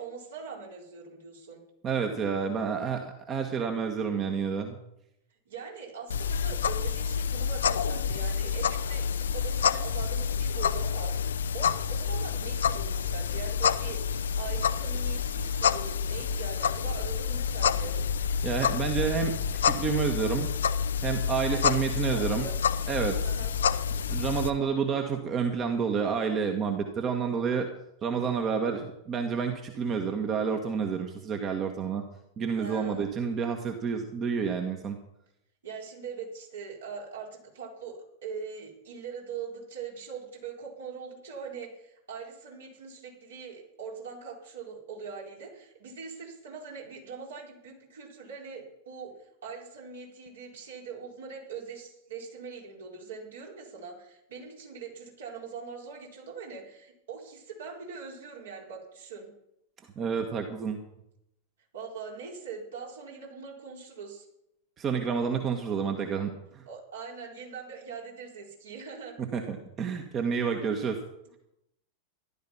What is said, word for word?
Olmasına rağmen özlüyorum diyorsun. Evet ya, ben he her şeye rağmen özlüyorum yani yine de. Yani, aslında burada özlediğin şey tanım arıyor sence. Yani, elbette futbola gitme azaldı gibi doğru ama o o zamanlar ne hissediyorsun sence? Yani, böyle bir aidiyet, samimiyet mi hissediyorsun? Neydi yani? Acaba aradığın ne sence? Ya, bence hem küçüklüğümü özlüyorum hem aile samimiyetini özlüyorum. Evet, Hı hı. Ramazan'da da bu daha çok ön planda oluyor, aile muhabbetleri. Ondan dolayı Ramazan'la beraber bence ben küçüklüğümü özlüyorum. Bir de aile ortamını özlüyorum, işte sıcak aile ortamını. Günümüzde olmadığı Ha. için bir hasret duyuyor, duyuyor yani insan. Yani, şimdi evet, işte, a artık farklı, eee, illere dağıldıkça, bir şey oldukça, böyle kopmalar oldukça o, hani, aile samimiyetinin sürekliliği ortadan kalkmış olu oluyor hâliyle. Biz de ister istemez, hani, bir Ramazan gibi büyük bir kültürle, hani, bu aile samimiyetiydi, bir şeydi, onları hep özdeşleştirme eğiliminde oluyoruz. Hani, diyorum ya sana, benim için bile çocukken Ramazanlar zor geçiyordu ama, hani, o hissi ben bile özlüyorum yani bak düşün. Evet, haklısın. Valla neyse, daha sonra yine bunları konuşuruz. Bir sonraki Ramazan'da konuşuruz o zaman tekrar. O aynen, yeniden bir iade ederiz eskiyi. Kendine iyi bak, görüşürüz.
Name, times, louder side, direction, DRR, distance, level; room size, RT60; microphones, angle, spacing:
voice 1, 0.0-1.6 5.5-14.0 14.4-18.0 21.5-21.8 22.1-22.6 23.2-23.5 32.6-33.1 35.6-59.3 61.7-64.3 66.7-69.2, right 5 dB, 65° right, -1 dB, 4.5 m, -42 dB
voice 2, 1.8-4.8 18.4-20.5 21.0-22.4 22.9-23.2 24.1-27.7 28.0-32.0 32.4-34.9 59.9-60.8 64.8-66.6 69.3-71.0, right 6 dB, 30° right, 5 dB, 1.6 m, -29 dB
sound 1, 6.1-24.5, left 7 dB, 65° left, 0.7 m, -28 dB
14.5 x 12.0 x 5.7 m, 0.81 s
figure-of-eight pair, 90°, 0 cm